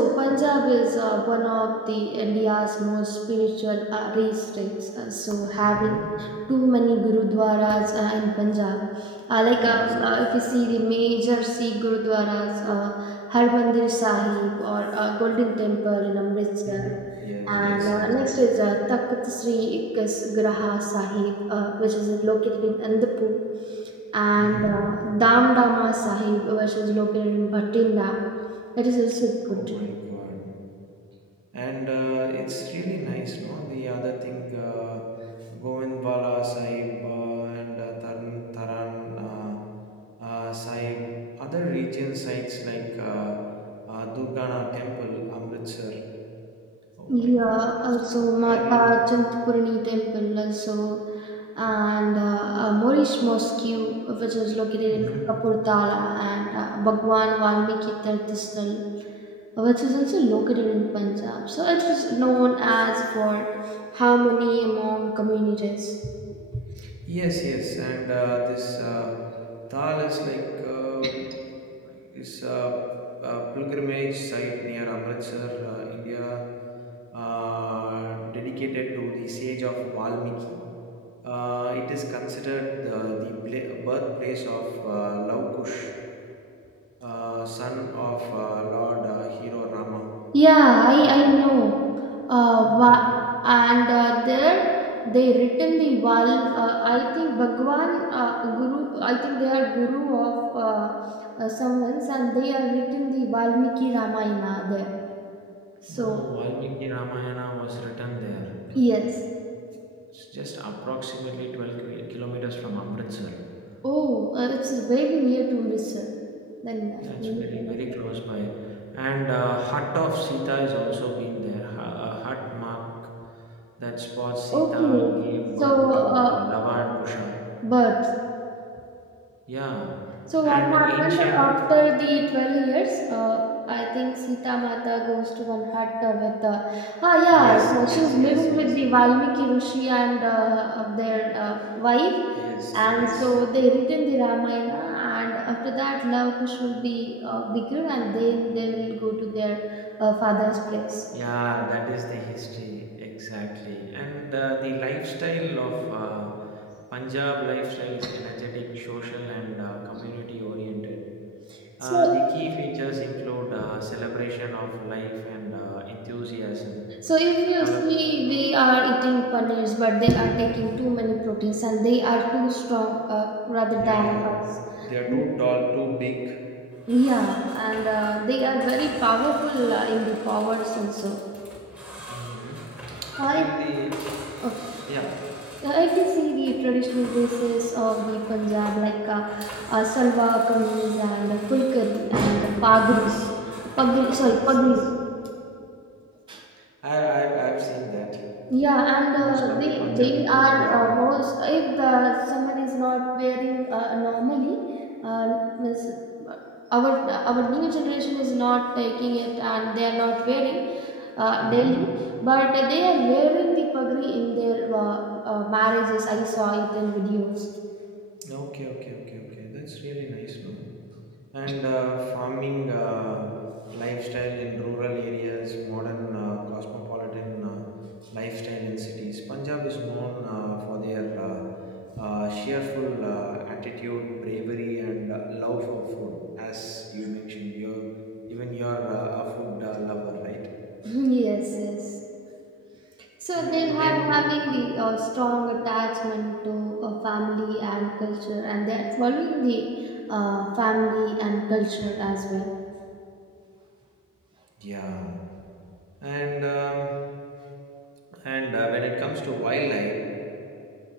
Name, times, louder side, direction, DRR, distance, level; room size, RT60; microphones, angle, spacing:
voice 1, 0.0-16.9 17.5-23.4 24.1-28.2 28.8-29.6 47.1-58.8 59.6-66.0 90.3-91.8 92.3-93.0 93.4-100.9 101.4-104.9 105.9-106.3 108.7-109.1 113.8-116.1 116.6-117.7 124.5-125.1 125.6-126.4 127.6-128.0 130.3-142.4 142.7-151.1 159.9-160.0 161.9-162.1 163.6-163.7 167.0-174.4 174.8-175.3 176.9-181.2 182.9-183.5 184.4-184.8 185.6-193.1 193.8-194.9 196.3-196.4 198.5-204.6 205.0-206.4 206.7-211.9 212.2-217.5 240.8-241.8 243.2-252.5, right 2 dB, 20° right, 2 dB, 0.3 m, -22 dB
voice 2, 5.6-6.0 9.5-9.9 16.6-18.1 24.4-24.8 29.5-30.5 31.5-35.1 35.5-39.7 40.2-41.0 41.4-43.4 43.9-46.0 47.0-47.7 48.4-49.0 54.9-55.3 66.8-69.2 69.7-71.3 71.8-72.8 73.2-76.4 77.1-80.6 81.2-85.9 87.0-90.2 91.0-91.3 92.6-93.0 105.9-108.5 110.1-113.4 117.0-122.8 123.8-127.4 129.5-129.9 130.4-131.4 137.4-138.7 142.4-143.3 151.1-156.6 156.9-161.0 161.8-166.9 167.6-167.8 173.7-174.5 174.8-176.4 182.1-182.6 183.0-184.0 184.9-185.2 192.8-193.3 194.2-194.7 196.8-198.2 199.2-201.0 208.2-208.3 211.4-211.8 218.2-220.7 221.3-223.5 223.7-227.6 228.1-231.4 232.0-237.9 238.3-240.4 243.4-244.2 254.6-255.2 256.0-256.9 258.1-259.9, right 2 dB, 80° right, 3 dB, 0.7 m, -30 dB
sound 1, 176.7-194.4, right 1 dB, 5° right, 0.8 m, -41 dB
8.2 x 6.1 x 2.8 m, 2.6 s
head